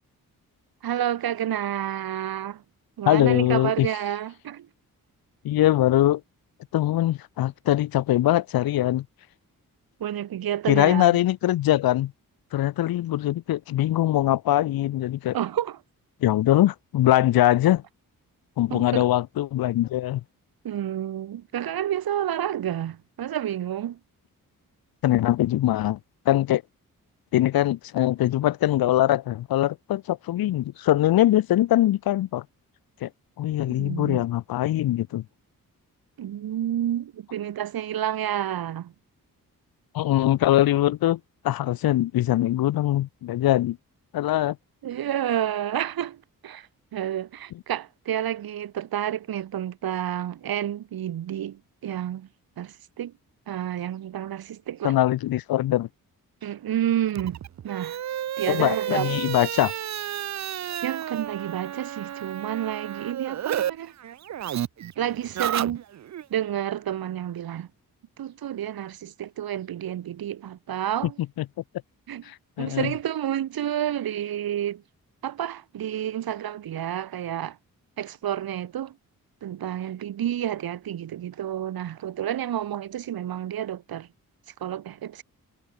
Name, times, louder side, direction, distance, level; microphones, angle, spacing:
voice 1, 0.8-2.6 3.0-4.7 10.0-11.2 15.3-15.8 18.7-19.1 20.6-24.0 33.7-34.2 36.2-38.9 44.8-52.3 52.6-53.1 53.5-55.0 56.4-58.0 58.4-59.1 60.8-63.9 65.0-65.8 66.3-67.7 68.2-71.2 72.1-72.2 72.6-74.8 75.2-77.6 78.0-79.0 79.4-84.1 84.6-85.2, right 11 dB, 85° right, 1.3 m, -30 dB
voice 2, 3.1-3.9 5.4-6.2 6.7-9.1 10.7-12.1 12.5-15.4 16.2-17.8 18.6-20.2 25.0-26.0 26.3-26.6 27.3-32.4 33.0-33.1 33.4-35.2 39.9-41.2 41.4-43.8 44.1-44.6 54.8-55.9 58.5-59.7 72.3-72.9, left 14 dB, 90° left, 0.6 m, -22 dB
sound 1, 57.1-63.7 64.0-66.2, right 10 dB, 50° right, 0.5 m, -31 dB
wide cardioid pair, 110°, 35 cm